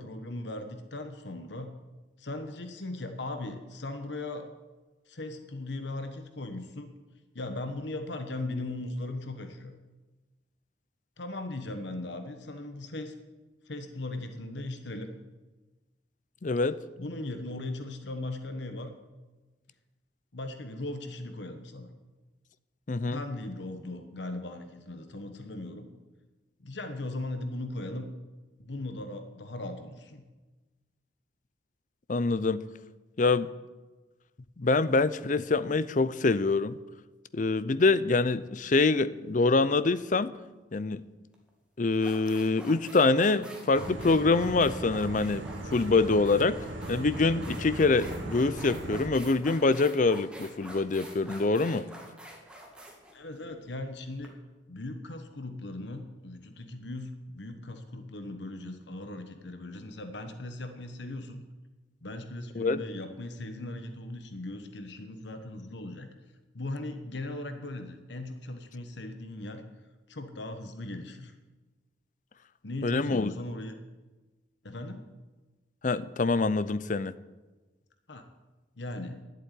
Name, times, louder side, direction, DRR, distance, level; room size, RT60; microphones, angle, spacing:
voice 1, 0.0-1.7 2.2-4.5 5.1-6.9 7.3-9.7 11.2-13.1 13.7-15.1 17.0-18.9 20.3-21.9 23.1-25.9 26.6-28.1 28.6-30.2 53.1-54.3 54.7-61.4 62.0-66.1 66.5-69.6 70.1-71.3 72.6-73.7 74.6-75.0 78.1-78.3 78.8-79.2, left 2 dB, 70° left, 7 dB, 1.2 m, -38 dB
voice 2, 16.4-16.8 22.9-23.2 32.1-32.6 33.2-33.5 34.6-36.8 37.3-40.3 40.7-41.0 41.8-45.5 45.7-46.6 46.9-51.9 62.6-62.8 72.8-73.3 75.8-77.1, left 3 dB, 45° left, 16 dB, 0.5 m, -25 dB
sound 1, 41.3-41.5 41.9-54.3, right 1 dB, 5° right, 2.0 m, -47 dB
sound 2, 43.7-49.1, right 2 dB, 85° right, 1.7 m, -38 dB
11.0 x 8.1 x 9.2 m, 1.2 s
head